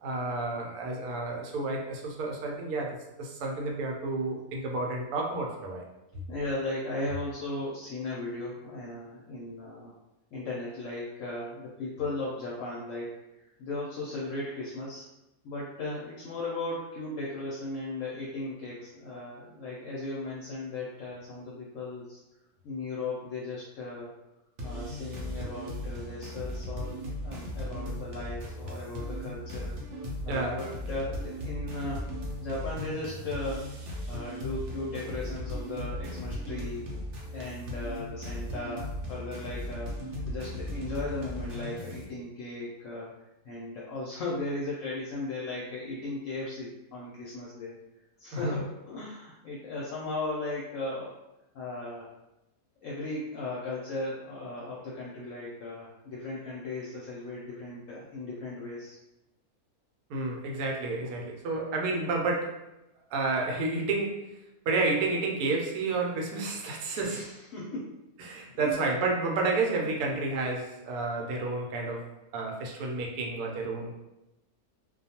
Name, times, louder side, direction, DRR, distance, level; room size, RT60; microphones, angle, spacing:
voice 1, 0.0-5.8 30.3-30.6 48.3-48.6 60.1-62.6 63.1-64.2 64.7-67.2 68.2-72.1 72.3-74.0, right 3 dB, 85° right, 0 dB, 1.1 m, -30 dB
voice 2, 6.3-9.9 10.3-15.1 15.4-22.2 22.6-24.2 24.6-29.7 30.2-32.1 32.4-33.7 34.1-36.9 37.3-39.9 40.3-43.1 43.4-47.8 48.2-51.2 51.5-52.1 52.8-59.0 66.9-68.0 68.5-68.7, left 2 dB, 70° left, -5 dB, 0.8 m, -37 dB
sound 1, 24.6-42.0, left 1 dB, 65° right, 0.8 m, -37 dB
2.4 x 2.2 x 2.7 m, 0.92 s
omnidirectional pair, 1.6 m